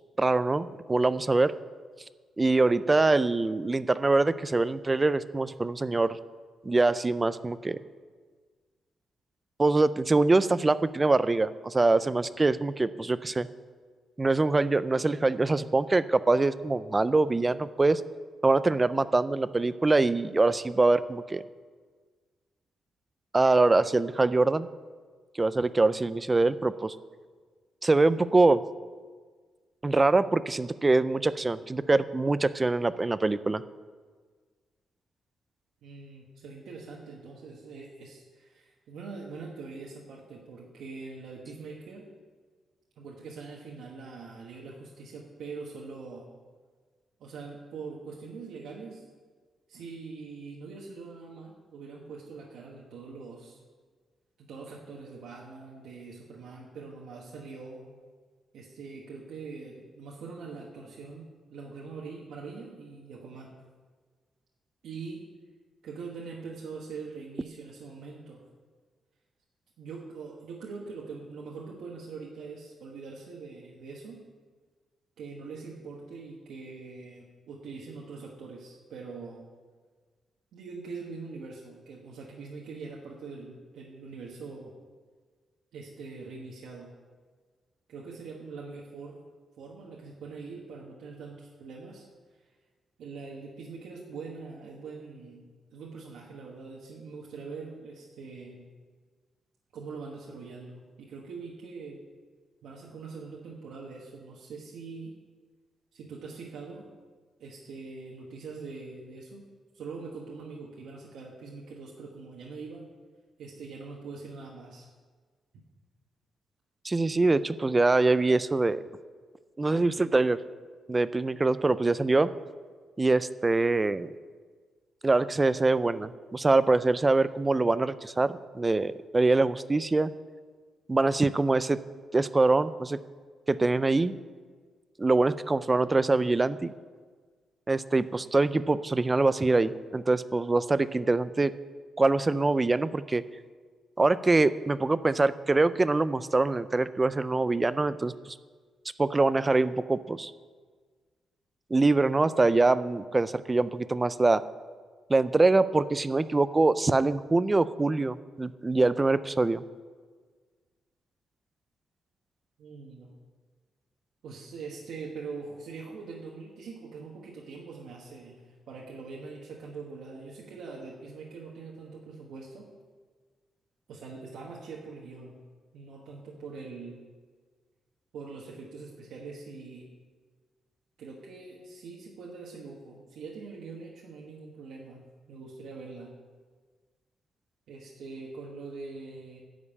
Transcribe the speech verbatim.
Raro, ¿no? ¿Cómo lo vamos a ver? Y ahorita el linterna verde que se ve en el tráiler es como si fuera un señor ya así más como que... Pues, o sea, te- según yo está flaco y tiene barriga. O sea, se me hace que es como que, pues yo qué sé. No es un Hal, no es el Hal, o sea, supongo que capaz ya es como malo, villano, pues. Lo van a terminar matando en la película y ahora sí va a haber como que... Ah, ahora hacia el Hal Jordan, que va a ser que ahora sí el inicio de él, pero pues se ve un poco rara porque siento que es mucha acción. Siento que hay mucha acción en la, en la película. Mm, se ve interesante, entonces eh, es, es buena, buena teoría esa parte, porque en la de Peacemaker, acuérdate que sale al final la Liga de la Justicia, pero solo, o sea, por cuestiones legales, si no hubiera salido nada mal, hubieran puesto la cara de todos los, de todos los actores de Batman, de Superman, pero nomás salió, este, creo que nomás fueron a la actuación La Mujer Maravilla Maravilla y Aquaman. Y creo que no tenían pensado hacer el reinicio en ese momento. Yo, o- yo creo que lo que lo mejor que pueden hacer ahorita es olvidarse de, de eso, que no les importe y que utilicen otros actores, pero digan que es el mismo universo, que, o sea, que Peacemaker ya era parte del, del universo este reiniciado. Creo que sería la mejor forma en la que se pueden ir para no tener tantos problemas. El, el de Peacemaker es buena, es buen, es buen personaje, la verdad. Sí, me gustaría ver este cómo lo van desarrollando. Y creo que vi que van a sacar una segunda temporada de eso. No sé si, si tú te has fijado este, noticias de, de eso. Solo me contó un amigo que iban a sacar Peacemaker dos, pero como ya me iba, este, ya no me puedo decir nada más. Sí, sí, sí, de hecho, pues ya, ya vi eso de. No sé si viste el tráiler de Peacemaker dos, pero pues ya salió. Y este. La verdad que se, se ve buena. O sea, al parecer se va a ver cómo lo van a rechazar de la Liga de la Justicia. Van a seguir como ese escuadrón, no sé, que tenían ahí. Lo bueno es que confirmaron otra vez a Vigilante. Este, y pues todo el equipo pues, original va a seguir ahí. Entonces, pues va a estar que interesante cuál va a ser el nuevo villano, porque ahora que me pongo a pensar, creo que no lo mostraron en el trailer que iba a ser el nuevo villano, entonces, pues supongo que lo van a dejar ahí un poco, pues, libre, ¿no? Hasta ya mm, que se acerque ya un poquito más la, la entrega, porque si no me equivoco, sale en junio o julio, el- ya el primer episodio. Mm, Pues este, pero sería ju- del dos mil veinticinco porque es muy poquito tiempo, se me hace, para que lo vayan a ir sacando de volada. Yo sé que la de Peacemaker no tiene tanto presupuesto, o sea, estaba más chida por el guión, no tanto por el, por los efectos especiales y creo que sí, sí puede darse lujo. Si ya tienen el guión hecho, no hay ningún problema. Me gustaría verla. Este, con lo de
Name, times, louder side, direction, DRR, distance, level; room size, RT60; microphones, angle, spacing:
voice 1, 0.2-1.5 2.4-6.2 6.6-7.8 9.6-13.5 14.2-18.0 18.4-21.4 23.3-24.7 25.4-27.0 27.8-28.6 29.8-33.6 116.8-118.8 119.6-120.4 120.9-122.3 123.0-124.1 125.0-130.1 130.9-131.8 132.1-133.0 133.5-134.1 135.0-136.7 137.7-141.5 142.0-143.2 144.0-148.4 149.0-150.3 151.7-154.4 155.1-159.6, right 3 dB, 15° right, 14 dB, 0.3 m, -24 dB
voice 2, 35.8-42.0 43.0-46.3 47.2-49.0 49.7-53.6 54.4-57.9 58.5-63.5 64.8-65.2 65.8-68.4 69.8-74.2 75.2-79.4 80.5-84.7 85.7-86.9 87.9-89.2 89.6-92.0 92.3-92.4 93.0-98.7 99.7-102.0 102.6-105.1 105.9-106.9 107.4-109.4 109.7-112.9 113.4-114.9 162.6-163.1 164.2-172.7 173.9-175.4 175.7-177.0 178.1-179.9 181.0-186.1 187.7-189.4, right 4 dB, 80° right, -3 dB, 1.4 m, -43 dB
11.0 x 5.4 x 8.4 m, 1.5 s
wide cardioid pair, 165°, 0 cm